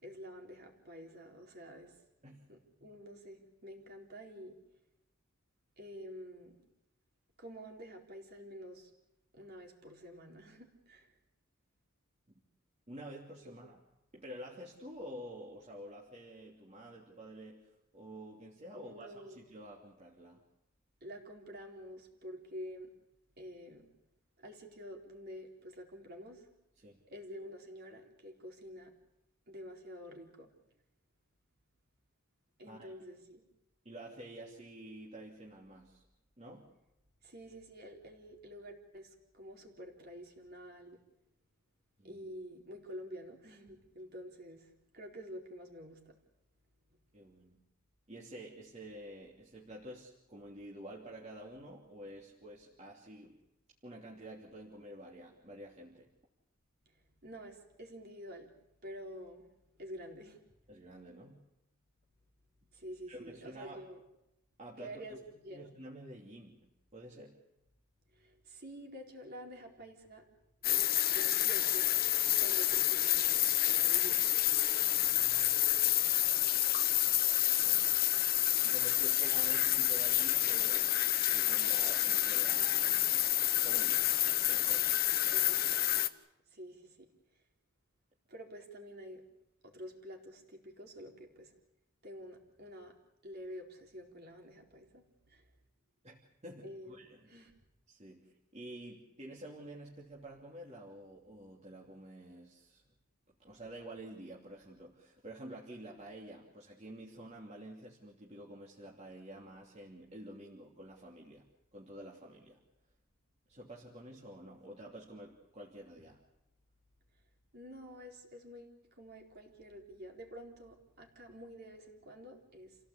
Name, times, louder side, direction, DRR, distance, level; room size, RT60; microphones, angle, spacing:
voice 1, 0.0-1.9 2.5-4.6 5.8-6.6 7.4-8.9 9.3-11.1 13.4-13.5 15.0-15.1 18.7-19.4 21.0-22.9 23.4-23.9 24.4-26.5 27.1-28.9 29.5-30.5 32.6-33.4 37.2-41.0 42.0-46.2 57.2-58.5 58.8-59.5 59.8-60.4 62.7-64.0 64.8-65.2 65.4-65.7 68.1-70.3 70.7-71.9 72.4-74.3 85.3-85.8 86.5-87.1 88.3-89.2 89.6-91.5 92.0-92.9 93.2-95.4 96.6-97.5 117.5-122.8, equal, 45° right, 1 dB, 4.2 m, -49 dB
voice 2, 12.9-13.8 14.1-20.4 26.8-27.0 32.7-32.9 33.8-36.0 36.4-36.7 42.0-42.3 47.1-47.6 48.1-53.4 53.8-56.1 60.7-61.5 63.1-63.9 64.6-65.2 65.5-66.7 66.9-67.4 72.7-72.8 74.9-76.4 77.6-78.0 78.6-84.2 84.4-84.9 96.0-97.3 97.9-102.9 103.4-112.6 113.5-116.2, right 1 dB, 30° right, -3 dB, 2.9 m, -50 dB
sound 1, 70.6-86.1, left 13 dB, 45° left, 1.0 m, -29 dB
29.0 x 17.0 x 8.5 m, 0.89 s
head